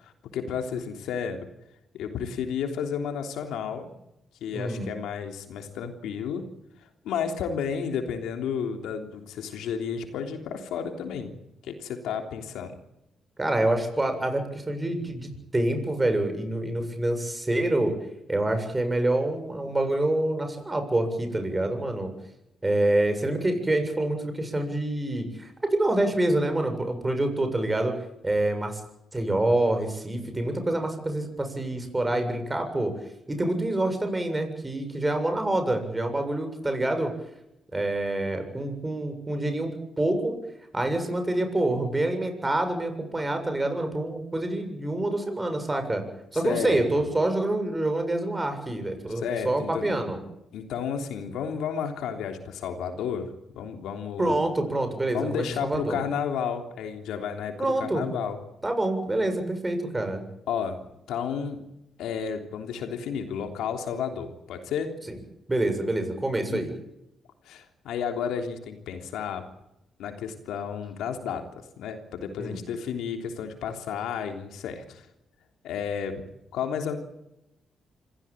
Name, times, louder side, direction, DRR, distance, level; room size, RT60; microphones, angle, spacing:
voice 1, 0.0-1.5 1.9-3.9 4.4-6.5 7.0-11.3 11.6-12.8 46.3-47.1 49.1-50.0 50.5-54.4 55.1-58.4 60.5-60.8 61.1-61.6 62.0-64.9 66.5-66.7 67.4-69.4 70.0-75.1 75.6-76.2 76.5-77.0, left 7 dB, 85° left, 5 dB, 3.3 m, -32 dB
voice 2, 4.5-4.9 13.4-17.9 18.3-22.1 22.6-27.9 28.2-28.8 29.1-32.9 33.3-37.1 37.7-40.4 40.7-46.0 46.3-50.2 54.2-56.0 57.6-58.0 58.6-60.2 65.1-65.2 65.5-66.7 72.4-72.6, right 1 dB, 20° right, 6 dB, 7.3 m, -26 dB
26.0 x 16.5 x 9.1 m, 0.87 s
supercardioid pair, 65°, 0 cm